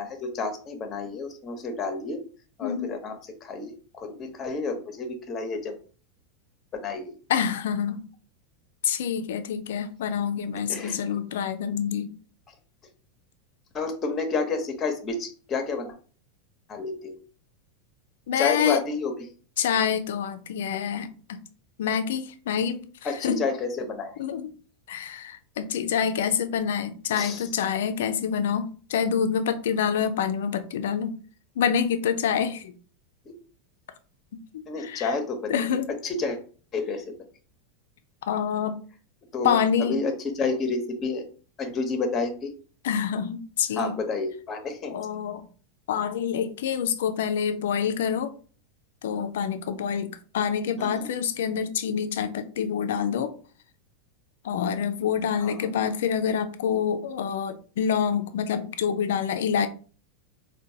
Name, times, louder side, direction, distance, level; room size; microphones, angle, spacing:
voice 1, 0.0-2.2 2.6-5.8 6.7-7.1 10.7-11.0 13.7-15.9 16.7-17.2 18.4-19.1 23.0-24.1 27.1-27.4 34.7-36.4 36.7-37.1 39.3-41.2 41.6-42.5 43.8-45.0 50.8-51.1 55.4-55.7, left 4 dB, 30° left, 0.7 m, -30 dB
voice 2, 2.6-2.9 7.3-8.0 8.8-12.1 18.3-18.8 19.6-21.4 21.8-23.4 24.2-24.5 24.9-31.2 31.6-32.7 34.8-35.1 35.5-35.9 38.3-38.8 39.4-40.0 42.8-43.9 44.8-45.5 45.9-48.3 49.0-53.3 54.4-59.7, left 7 dB, 75° left, 0.4 m, -27 dB
3.8 x 2.2 x 2.6 m
hypercardioid pair, 100°, 0 cm